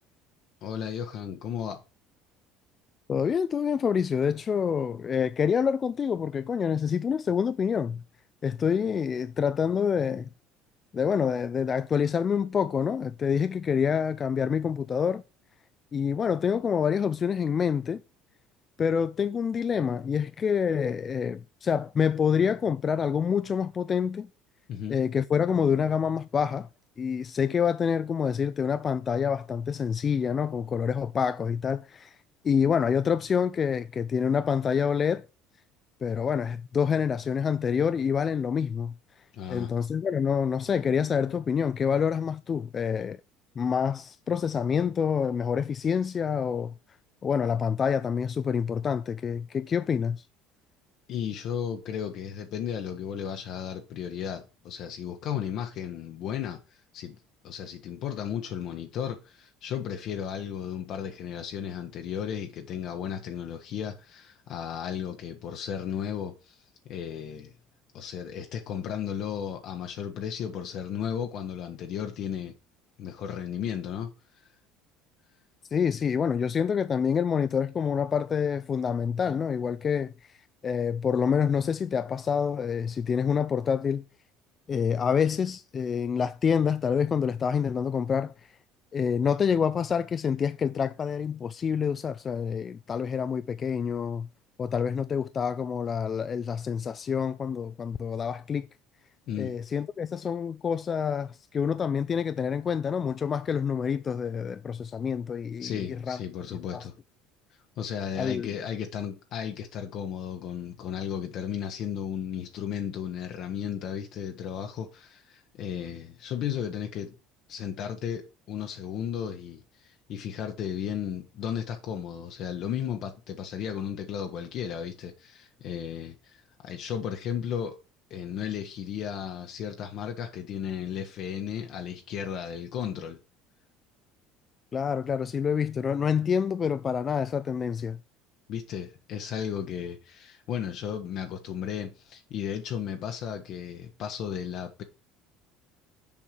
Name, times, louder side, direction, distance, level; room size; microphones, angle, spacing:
voice 1, 0.6-1.8 24.7-25.0 39.3-39.7 51.1-57.2 57.4-66.6 66.9-67.5 67.9-72.5 73.0-74.1 99.3-99.5 105.6-106.9 107.8-117.1 117.5-127.8 128.1-133.2 138.5-144.8, left 8 dB, 60° left, 1.1 m, -34 dB
voice 2, 3.1-8.0 8.4-10.3 10.9-15.2 15.9-18.0 18.8-24.3 24.9-26.7 27.0-32.2 32.4-35.2 36.0-38.9 39.5-43.2 43.6-46.7 47.2-50.2 75.7-80.4 80.6-84.0 84.7-88.5 88.9-94.3 94.6-98.7 99.4-106.2 106.7-106.9 108.2-108.5 134.7-138.0, left 7 dB, 35° left, 0.4 m, -27 dB
7.1 x 4.5 x 6.4 m
supercardioid pair, 110°, 0 cm